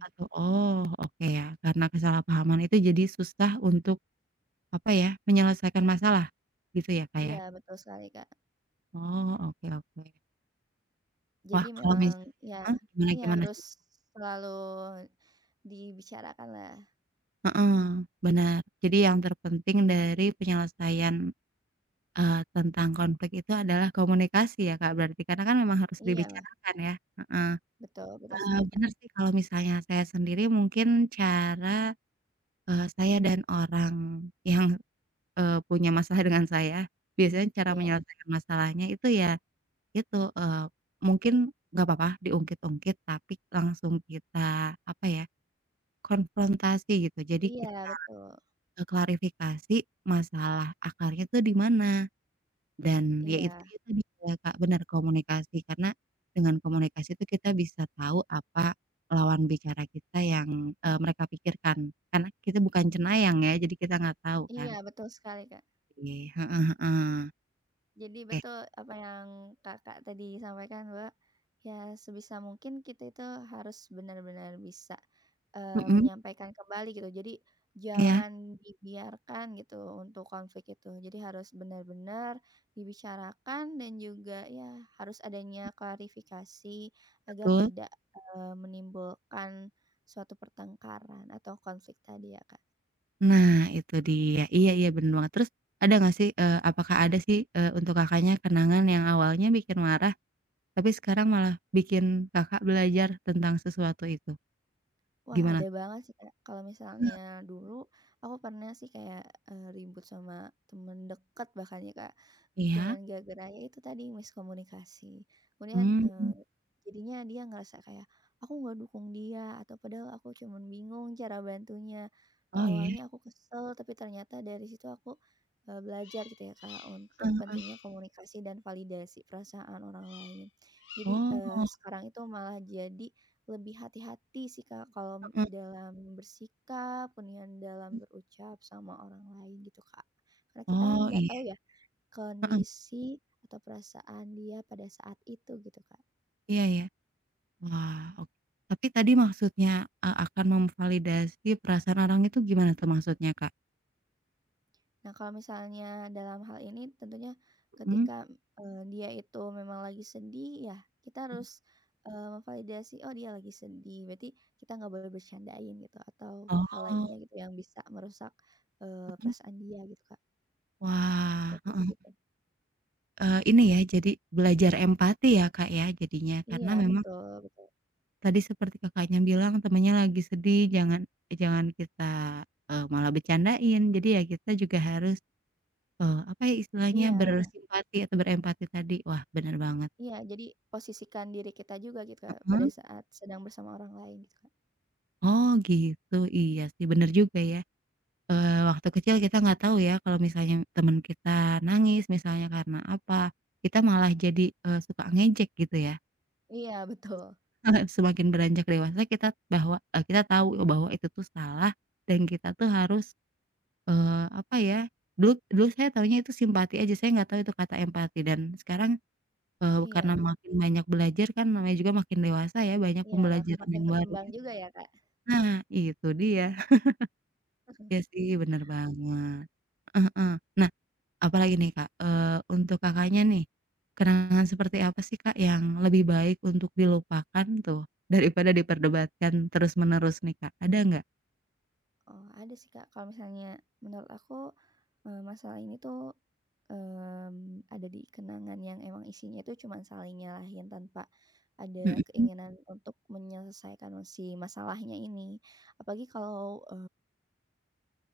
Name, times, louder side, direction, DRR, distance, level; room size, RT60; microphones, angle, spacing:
voice 1, 0.2-4.0 4.9-6.3 6.7-7.4 8.9-9.8 11.5-12.1 12.6-13.5 17.4-21.3 22.2-26.2 26.6-27.0 27.3-27.6 28.3-31.9 32.7-34.8 35.4-36.9 37.2-39.4 39.9-40.7 41.0-43.2 43.5-44.8 45.0-45.3 46.0-47.5 47.9-48.1 48.9-52.1 52.8-53.5 53.9-55.9 56.4-57.1 57.4-58.7 59.1-59.9 60.1-64.7 66.0-67.3 68.3-68.4 75.7-76.1 78.0-78.2 87.4-87.7 93.2-95.5 95.8-100.1 100.8-104.4 105.3-105.6 107.0-107.2 112.6-113.0 115.7-116.3 122.5-123.0 127.2-127.6 131.1-131.7 135.4-135.5 140.7-141.4 142.5-142.6 146.5-146.9 147.6-148.2 148.8-153.5 157.8-158.1 166.5-167.1 169.2-169.3 170.8-171.9 173.2-177.0 178.2-181.1 181.4-182.4 182.7-185.2 186.0-187.4 187.7-189.9 192.5-192.7 195.2-197.6 198.3-203.3 203.7-206.0 207.6-211.7 212.1-213.1 213.9-214.9 215.2-219.0 219.6-224.1 225.3-226.9 227.9-229.5 229.9-230.7 231.2-233.4 234.0-241.0 251.8-252.3, right 3 dB, 45° right, 0.7 m, -26 dB
voice 2, 7.2-8.3 11.4-12.8 13.1-13.7 14.1-16.9 26.0-26.5 27.9-28.7 37.7-38.0 47.4-48.4 53.2-53.7 64.5-65.6 68.0-71.1 71.6-75.3 75.5-77.4 77.7-80.5 80.8-87.9 88.1-89.7 90.2-92.6 105.3-112.5 112.7-116.4 116.8-125.2 125.7-136.4 136.7-140.0 140.3-141.9 142.1-143.2 143.5-145.8 155.0-170.0 171.5-172.1 176.5-177.7 186.9-187.5 190.0-194.3 206.5-207.4 219.8-220.3 223.0-224.9 227.7-227.9 228.5-228.7 242.1-244.7 245.0-246.1 246.7-252.8 253.1-256.9, right 1 dB, 20° right, 1.6 m, -43 dB
Bird vocalization bird call bird song, 126.0-127.2 127.5-128.0 130.0-130.5 130.8-131.3, left 10 dB, 70° left, 7.3 m, -49 dB
open air
head